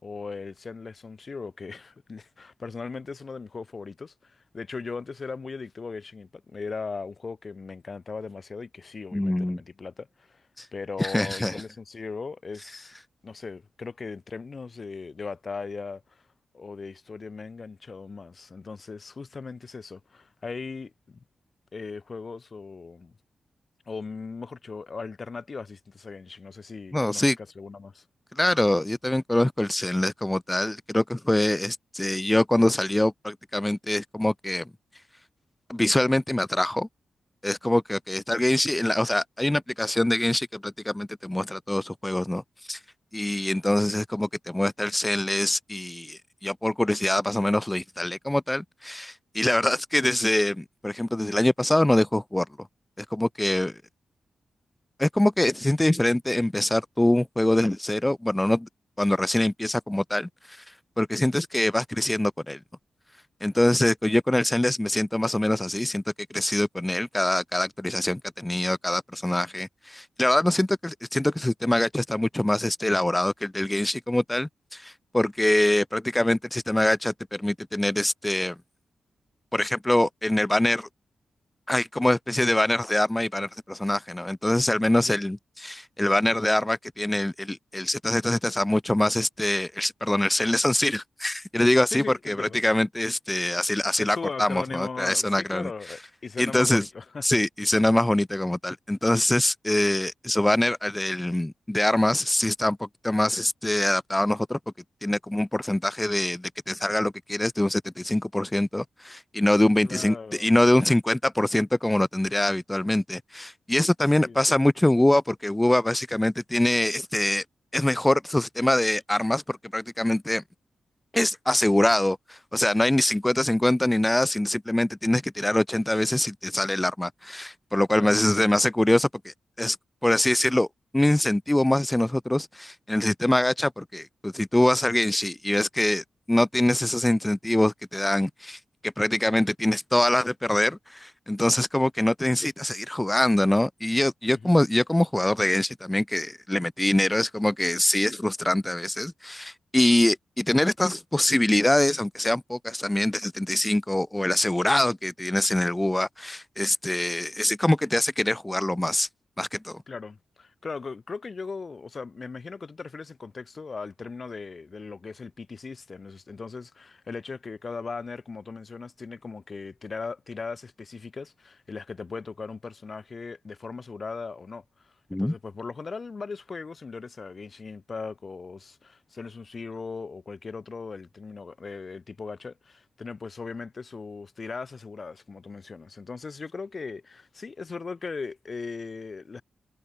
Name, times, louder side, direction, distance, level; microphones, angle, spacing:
voice 1, 0.0-10.4 10.7-12.9 13.2-16.2 16.5-21.2 21.7-23.1 23.9-28.0 84.9-85.2 91.9-92.6 94.0-97.4 109.8-110.5 114.1-114.4 128.0-128.2 144.3-144.6 159.9-189.4, left 4 dB, 35° left, 1.7 m, -38 dB
voice 2, 9.1-9.6 10.6-10.7 11.0-11.6 26.9-27.4 28.3-34.7 35.7-36.9 37.4-42.4 42.7-42.8 43.1-52.5 53.0-53.7 55.0-58.7 59.0-62.6 63.4-78.6 79.5-80.9 81.7-95.7 96.4-96.8 97.2-104.6 105.0-117.4 117.7-120.4 121.1-129.8 130.0-130.7 130.9-159.1 159.4-159.8 175.1-175.3, left 1 dB, 10° left, 0.5 m, -24 dB
wide cardioid pair, 165°, 0 cm